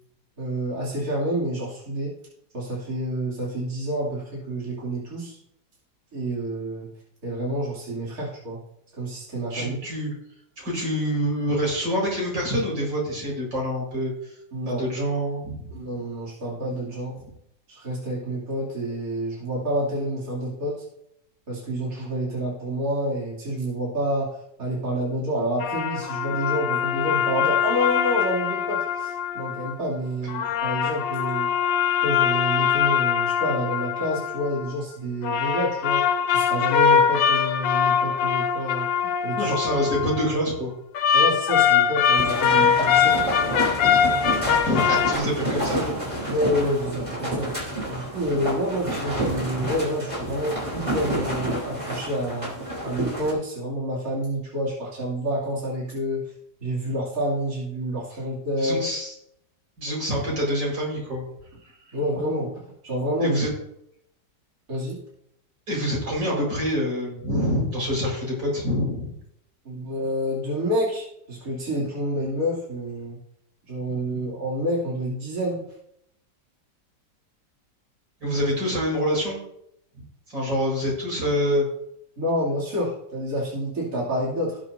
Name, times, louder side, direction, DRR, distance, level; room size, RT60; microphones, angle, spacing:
voice 1, 0.4-2.2 2.5-5.4 6.1-6.9 7.2-8.6 8.9-9.8 14.5-14.9 15.7-17.2 17.7-20.8 21.5-31.5 32.0-36.1 36.3-38.9 39.2-39.5 41.1-43.5 46.3-47.5 47.8-52.5 52.8-56.3 56.6-58.8 61.9-63.4 64.7-65.0 69.6-73.2 73.7-75.7 82.2-84.6, equal, 50° right, -6 dB, 3.2 m, -28 dB
voice 2, 9.5-10.1 10.6-14.4 14.6-15.7 39.3-40.7 44.6-46.2 58.5-59.1 59.8-61.3 61.6-62.0 63.2-63.5 65.7-69.1 78.2-79.4 79.9-81.7, equal, 85° right, -4 dB, 5.8 m, -26 dB
sound 1, 25.6-29.7 30.3-34.7 35.2-40.3 41.0-45.2, left 8 dB, 90° left, 1.5 m, -22 dB
sound 2, 42.1-53.3, right 1 dB, 15° right, 3.5 m, -29 dB
17.5 x 7.5 x 2.7 m, 0.75 s
omnidirectional pair, 1.9 m